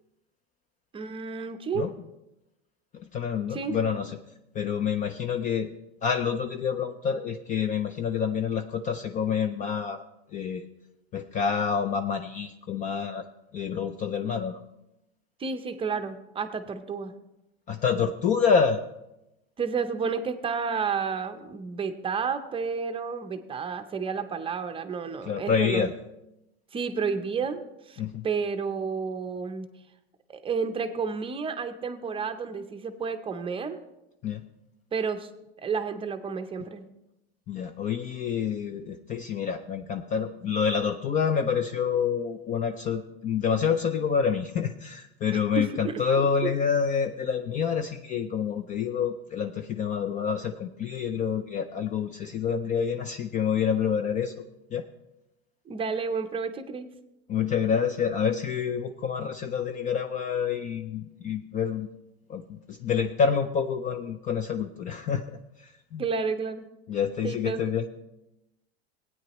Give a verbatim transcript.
Mm, sí, ¿no? También, no- sí. bueno, no sé, pero me imagino que... Ah, lo otro que te iba a preguntar es que me imagino que también en las costas se comen más eh, pescado, más marisco, más eh, productos del mar, ¿o no? Sí, sí, claro. Hasta tortuga. ¡Hasta tortuga! Se, se supone que está vetada, pero vetada sería la palabra. No, no, Claro, eso no. prohibida. Sí, prohibida, Ujú. pero entre comillas hay temporadas donde sí se puede comer, Ya. pero s- la gente lo come siempre. Ya, oye, Stacy, mira, me encantaron. Lo de la tortuga me pareció un exo- demasiado exótico para mí, pero me encantó la idea de, del almíbar, así que como te digo, el antojito de madrugada va a ser cumplido. Yo creo que algo dulcecito vendría bien, así que me voy a ir a preparar eso. ¿Ya? Dale, buen provecho, Chris. Muchas gracias. A ver si busco más recetas de Nicaragua y, y ver, deleitarme un poco con, con esa cultura. Claro, claro. Ya, Stacy, que Chaito. estés bien.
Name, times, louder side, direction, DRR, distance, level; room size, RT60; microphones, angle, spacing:
voice 1, 0.9-1.9 3.5-3.8 15.4-17.1 19.6-25.9 26.7-27.6 27.9-29.7 30.3-33.8 34.9-35.3 35.6-36.8 45.3-45.7 46.2-46.5 55.7-56.9 66.0-66.6 67.2-67.6, right 5 dB, 15° right, 8 dB, 0.6 m, -31 dB
voice 2, 2.9-4.2 4.5-5.7 6.0-10.0 10.3-10.6 11.1-13.2 13.5-14.6 17.7-18.8 25.3-25.9 28.0-28.2 34.2-34.4 37.5-54.4 54.7-54.8 57.3-61.9 62.3-66.0 66.9-67.9, left 6 dB, 25° left, 8 dB, 0.3 m, -27 dB
16.0 x 9.2 x 3.0 m, 0.91 s
supercardioid pair, 135°, 31 cm